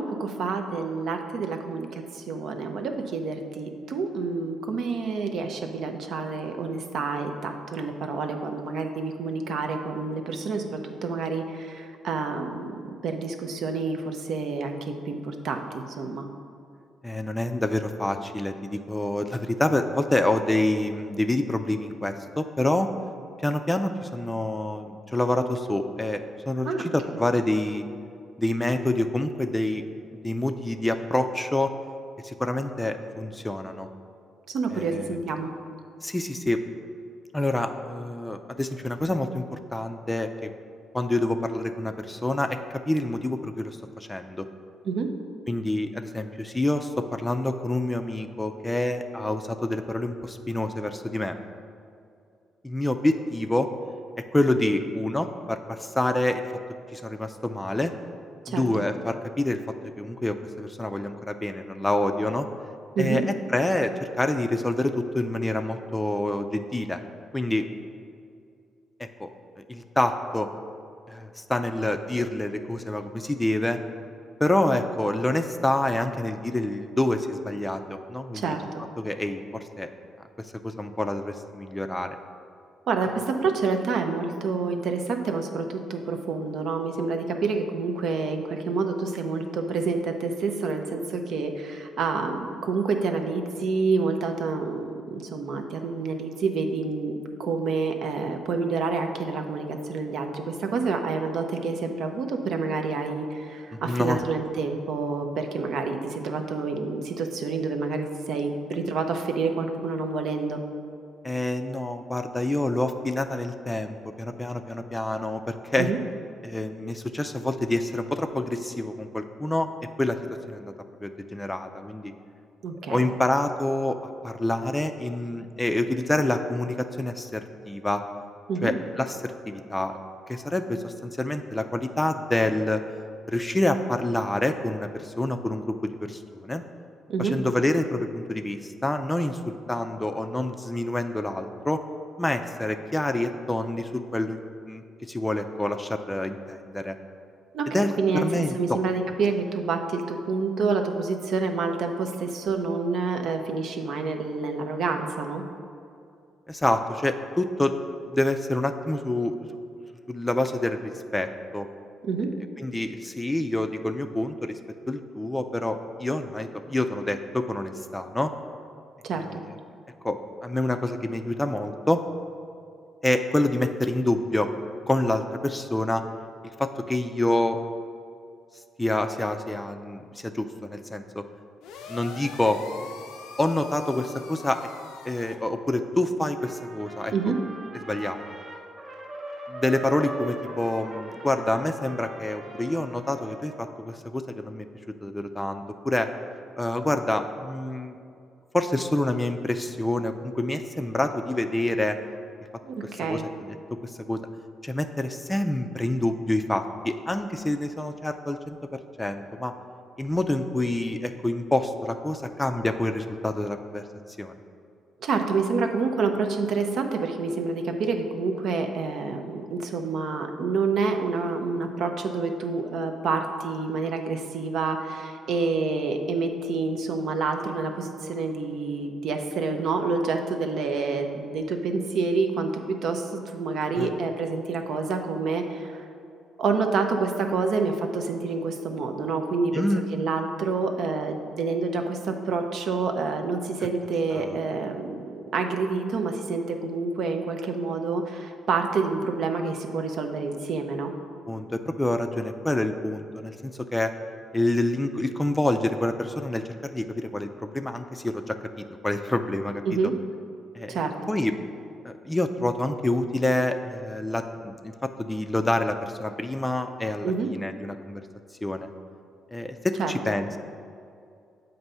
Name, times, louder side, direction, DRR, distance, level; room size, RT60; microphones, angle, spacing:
voice 1, 0.0-12.7 13.0-16.3 26.6-27.2 34.5-35.5 44.8-45.1 58.5-58.6 63.0-63.2 78.3-78.8 82.9-110.6 115.8-116.0 122.6-123.1 128.5-128.7 137.1-137.4 147.5-155.4 162.0-162.3 169.0-169.3 187.1-187.4 202.6-203.3 215.0-235.8 236.4-250.9 259.6-260.0 260.7-260.9 267.0-267.3 269.8-269.9, right 4 dB, 70° right, 5 dB, 0.5 m, -28 dB
voice 2, 17.0-22.9 23.4-26.2 26.5-27.8 28.4-29.8 30.2-31.7 32.2-33.9 34.7-35.2 36.0-36.6 37.3-40.5 40.9-44.5 45.5-51.4 52.6-53.7 54.3-56.4 56.9-57.9 58.5-59.6 60.0-62.5 63.0-67.0 67.3-67.7 69.0-69.3 69.7-70.5 71.1-73.8 74.4-78.6 79.0-79.9 80.4-82.2 103.7-104.2 111.2-115.9 116.4-119.7 120.0-120.2 120.5-120.7 121.0-122.1 122.9-128.0 128.6-129.9 130.3-132.8 133.3-136.6 137.2-141.8 142.2-147.0 147.7-148.8 156.5-157.7 158.1-159.4 160.1-161.7 162.6-164.6 164.9-168.3 169.4-169.6 170.0-172.0 173.0-174.5 174.9-176.0 176.6-177.6 178.8-181.2 181.9-182.6 183.4-184.6 185.0-187.1 187.9-188.2 189.5-194.7 195.0-196.1 196.6-198.0 198.5-202.0 203.0-203.2 203.5-203.6 203.8-204.2 204.6-209.5 210.0-213.8 214.2-214.4 233.8-233.9 239.5-239.9 244.1-244.4 251.3-253.9 254.3-259.6 260.5-260.8 261.1-261.4 261.8-268.0 268.4-268.7 269.3-270.4, left 1 dB, 10° left, 6 dB, 0.4 m, -27 dB
sound 1, 181.6-185.3, left 5 dB, 90° left, 0.4 m, -43 dB
Trumpet, 186.4-193.7, right 2 dB, 40° right, 0.8 m, -40 dB
7.7 x 2.6 x 5.4 m, 2.4 s
cardioid pair, 90°, 0 cm